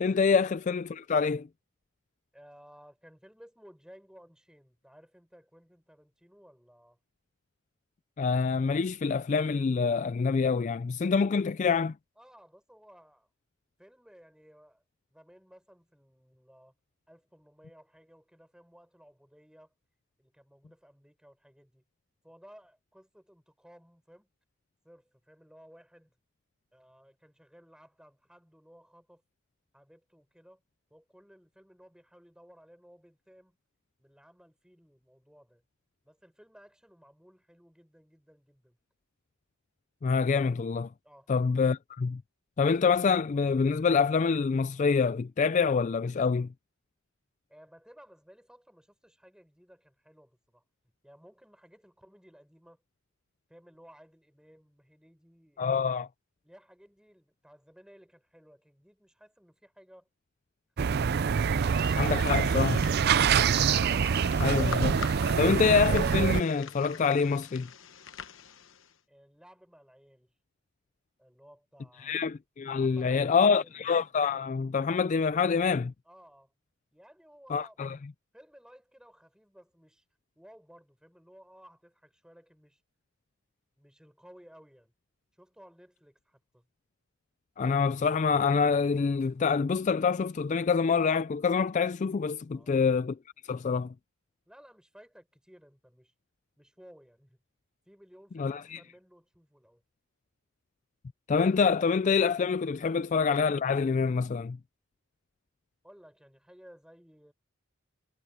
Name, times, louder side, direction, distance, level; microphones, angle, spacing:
voice 1, 0.0-1.5 8.2-11.9 40.0-40.9 41.3-42.2 42.6-46.5 55.6-56.1 62.0-62.8 64.4-65.0 65.4-67.7 72.0-75.9 77.5-78.0 87.6-93.2 93.5-93.9 98.4-98.8 101.3-104.6, left 5 dB, 35° left, 0.3 m, -26 dB
voice 2, 2.3-7.0 12.2-13.3 13.8-14.8 15.1-16.7 17.1-19.7 20.2-21.8 22.2-24.3 24.8-26.2 26.7-29.2 29.7-30.6 30.9-33.6 34.0-35.7 36.0-38.8 41.0-41.3 47.5-50.6 51.0-52.8 53.5-55.7 56.4-60.1 69.1-70.4 71.2-72.2 72.8-73.8 76.0-76.5 76.9-77.8 78.3-80.0 80.4-82.8 83.8-84.9 85.3-86.7 92.5-92.8 94.5-96.1 96.6-97.4 97.9-99.8 105.8-107.3, equal, 5° right, 6.0 m, -57 dB
sound 1, 60.8-66.4, right 6 dB, 50° right, 0.4 m, -25 dB
sound 2, 61.6-68.9, left 6 dB, 65° left, 1.1 m, -44 dB
head